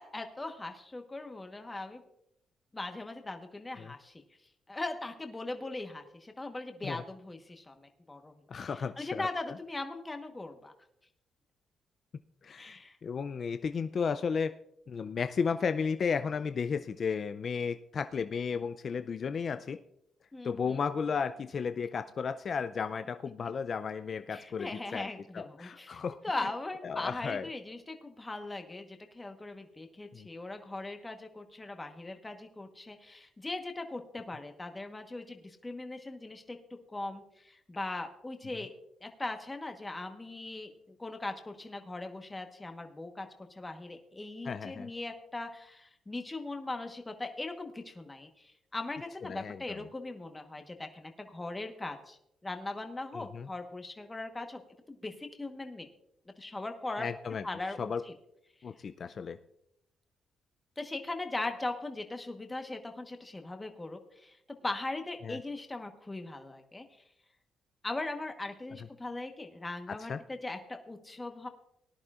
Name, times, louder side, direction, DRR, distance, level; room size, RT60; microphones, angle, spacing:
voice 1, 0.0-2.0 2.7-4.2 4.7-10.7 12.6-13.0 20.3-20.8 24.3-36.6 36.9-38.7 39.0-54.6 54.9-55.9 56.4-57.1 57.4-58.1 60.8-64.4 64.6-66.8 67.8-71.5, left 2 dB, 20° left, 5 dB, 1.2 m, -40 dB
voice 2, 8.5-9.3 12.4-14.5 14.9-19.8 20.4-25.1 25.3-26.2 26.8-27.5 30.1-30.3 38.5-38.6 44.4-44.9 49.3-49.8 53.1-53.5 57.0-57.5 57.8-58.0 58.6-59.4 65.2-65.4 69.9-70.2, left 6 dB, 50° left, 10 dB, 0.4 m, -34 dB
18.5 x 11.0 x 2.5 m, 0.78 s
cardioid pair, 90°, 0 cm